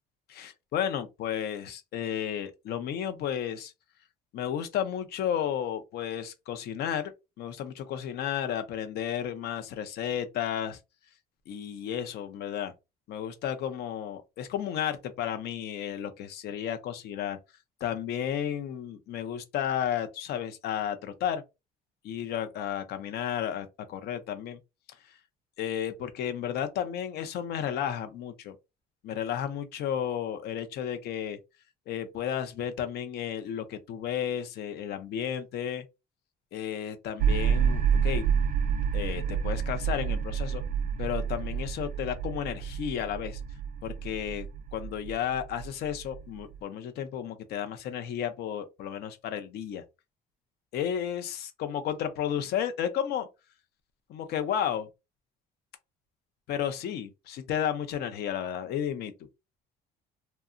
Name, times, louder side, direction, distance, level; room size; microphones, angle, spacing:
voice 1, 0.3-3.7 4.3-10.8 11.5-12.7 13.1-17.4 17.8-21.4 22.0-24.6 25.6-28.5 29.0-31.4 31.9-35.8 36.5-38.3 38.9-40.6 41.0-43.4 43.8-49.8 50.7-53.3 54.1-54.9 56.5-59.3, left 9 dB, 70° left, 0.6 m, -33 dB
sound 1, 37.2-46.6, right 7 dB, 55° right, 0.4 m, -29 dB
2.8 x 2.2 x 2.5 m
cardioid pair, 110°, 17 cm